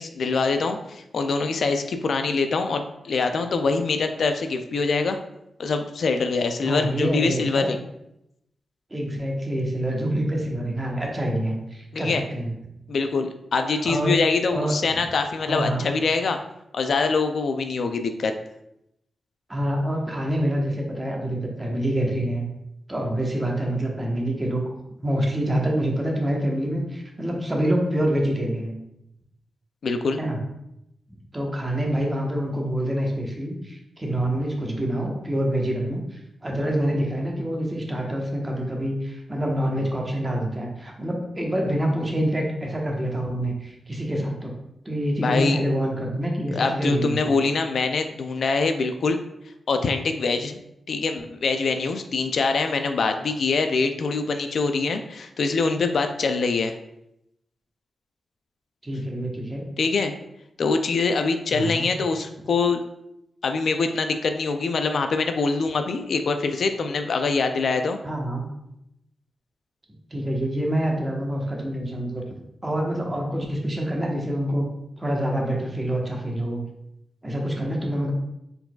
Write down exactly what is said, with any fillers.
दिलवा देता हूँ, उन दोनों की साइज की पुरानी लेता हूँ और ले आता हूँ, तो वही मेरा तरफ से गिफ्ट भी हो जाएगा और सब सेटल हो जाएगा, हाँ सिल्वर ये जुबली भी आइडिया। सिल्वर ही। एग्जैक्टली, सिल्वर जुबली पे सिल्वर रिंग, हाँ अच्छा आइडिया है। ठीक कर है, सकते हैं। बिल्कुल। आप ये चीज़ भी हो और जाएगी तो और उससे है ना काफ़ी मतलब हाँ अच्छा हाँ। भी रहेगा, और ज़्यादा लोगों को वो भी नहीं होगी दिक्कत। हाँ और खाने में ना, जैसे पता है अभी जैसे फैमिली गैदरिंग है, तो ऑब्वियस सी बात है, मतलब फैमिली के लोग मोस्टली, जहाँ तक मुझे पता है तुम्हारी फैमिली में मतलब सभी लोग प्योर वेजिटेरियन है बिल्कुल। है ना? तो खाने में भाई वहां पे उनको बोल देना स्पेशली कि नॉन वेज कुछ भी ना हो, प्योर वेज ही रखना। अदरवाइज मैंने देखा है ना कि वो जैसे स्टार्टर्स में कभी कभी मतलब नॉन वेज का ऑप्शन डाल देते हैं। मतलब एक बार बिना पूछे इनफैक्ट ऐसा कर दिया था उन्होंने किसी के साथ। तो तो ये चीज हमें भाई पहले वार्न कर देना कि ऐसी अब चीजें जो नहीं तुमने होंगी। बोली ना, मैंने ढूंढा है बिल्कुल ऑथेंटिक वेज। ठीक है, वेज वेन्यूज तीन चार हैं, मैंने बात भी की है, रेट थोड़ी ऊपर नीचे हो रही है, तो इसलिए उन पे बात चल रही है। ठीक है, ये ठीक है। ठीक है, तो वो चीज़ें अभी चल रही हाँ हैं, तो उसको अभी मेरे को इतना दिक्कत नहीं होगी, मतलब वहां पे मैंने बोल दूंगा अभी एक बार फिर से, तुमने अगर याद दिलाया तो। हाँ हाँ। ठीक है, ये ये मैं याद दिला दूंगा, उसका तुम टेंशन मत लो। और मतलब और कुछ स्पेशल करना है जिससे उनको थोड़ा ज्यादा बेटर फील हो, अच्छा फील हो, ऐसा कुछ करना है तुम्हें?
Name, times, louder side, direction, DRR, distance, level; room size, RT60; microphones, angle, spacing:
voice 1, 0.0-5.2 5.6-7.8 11.9-12.2 12.9-16.4 16.7-18.3 29.8-30.2 45.2-45.6 46.5-49.2 49.7-50.6 50.9-56.7 59.8-60.1 60.6-62.8 63.4-68.0, left 4 dB, 75° left, 7 dB, 0.3 m, -24 dB
voice 2, 6.6-7.7 8.9-12.5 13.8-14.1 14.5-14.7 15.5-15.9 19.5-22.5 22.9-24.7 25.0-28.7 30.2-30.4 31.3-44.5 44.8-47.4 58.8-59.6 61.5-61.9 68.0-68.5 70.1-72.2 72.6-74.7 75.0-76.6 77.2-78.1, right 1 dB, 25° right, 0 dB, 1.1 m, -26 dB
4.5 x 3.9 x 2.3 m, 0.82 s
cardioid pair, 65°, 0 cm